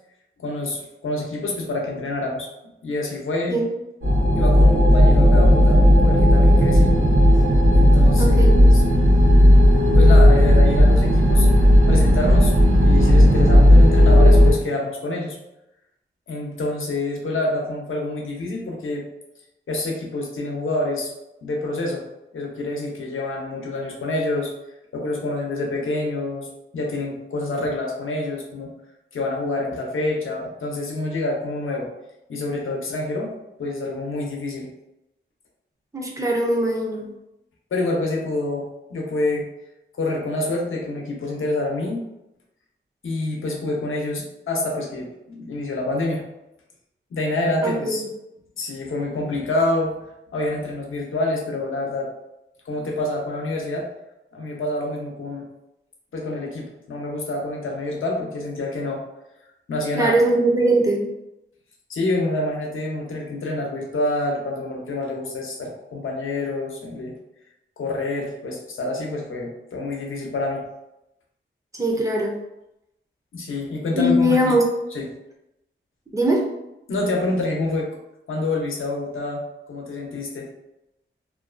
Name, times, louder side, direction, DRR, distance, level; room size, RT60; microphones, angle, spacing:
voice 1, 0.4-2.5 2.8-3.6 4.3-7.0 7.7-8.8 9.9-11.5 11.9-12.5 12.8-15.4 16.3-19.0 19.7-21.1 21.4-22.0 22.3-24.5 24.9-28.7 29.1-31.9 32.3-34.7 37.7-39.5 39.9-42.0 43.0-46.3 47.1-48.0 48.6-50.0 50.3-52.1 52.6-53.9 54.3-55.5 56.1-59.0 59.7-60.1 61.9-67.1 67.8-70.6 73.3-74.5 74.9-75.1 76.9-78.0 78.3-79.4 79.7-80.5, left 2 dB, 75° left, -1 dB, 0.6 m, -27 dB
sound 1, 4.0-14.5, equal, 80° right, 0.7 m, -13 dB
voice 2, 8.2-8.6 35.9-37.1 47.6-47.9 59.9-61.1 71.7-72.4 73.9-74.7 76.1-76.5, right 1 dB, 15° right, -1 dB, 0.5 m, -20 dB
2.5 x 2.2 x 2.4 m, 0.89 s
wide cardioid pair, 130°, 21 cm